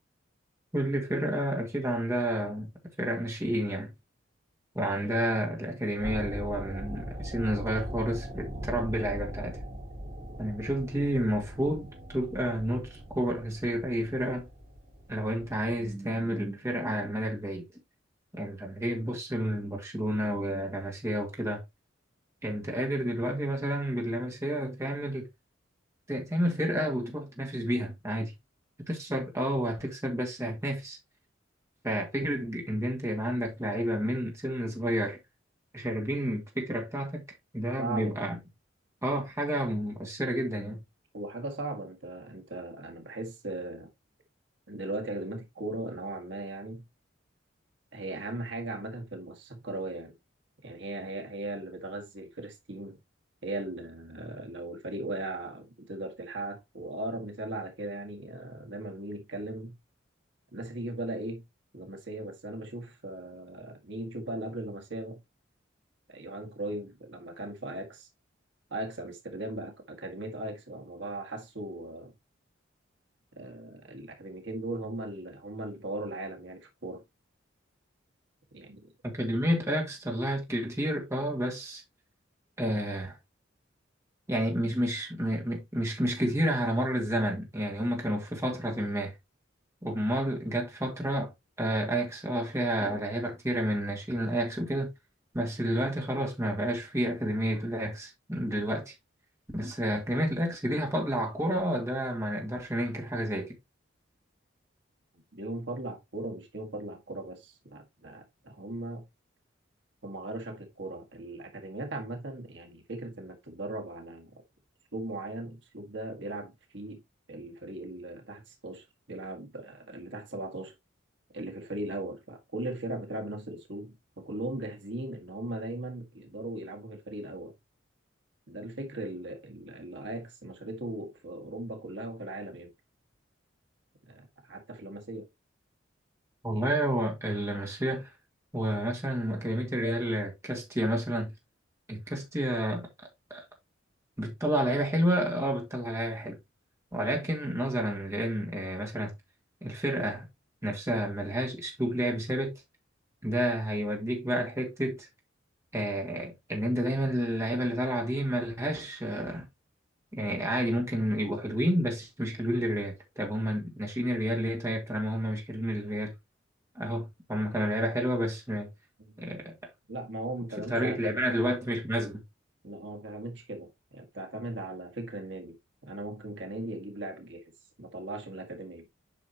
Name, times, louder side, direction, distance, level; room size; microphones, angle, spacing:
voice 1, 0.7-2.7 3.0-3.9 4.8-9.5 10.4-14.5 15.1-17.6 18.3-21.6 22.4-25.3 26.1-28.3 28.9-31.0 31.8-35.2 35.7-37.2 37.5-38.4 39.0-40.8 79.0-81.8 82.6-83.2 84.3-89.1 89.8-91.3 91.6-94.9 95.3-98.9 99.5-103.5 136.4-138.1 138.5-141.3 141.9-142.9 143.3-143.4 144.2-146.4 146.9-149.1 149.6-150.2 150.6-152.5 153.2-155.1 155.7-159.5 160.1-166.1 166.8-168.7 169.2-169.5 170.7-172.2, equal, 15° right, 1.9 m, -30 dB
sound 1, 6.0-15.9, equal, 40° right, 5.1 m, -40 dB
voice 2, 37.8-38.2 41.1-43.9 44.7-46.8 47.9-50.1 50.6-53.0 53.4-59.7 60.5-61.4 61.7-65.2 66.1-68.1 68.7-72.1 73.4-77.0 78.5-78.9 105.3-109.0 110.0-114.3 114.9-117.0 117.3-120.7 121.3-127.5 128.5-132.7 134.1-135.3 136.5-136.7 169.0-169.3 169.9-171.2 172.6-175.6 175.9-177.4 177.8-178.8, right 2 dB, 65° right, 1.7 m, -38 dB
8.3 x 5.5 x 2.9 m
head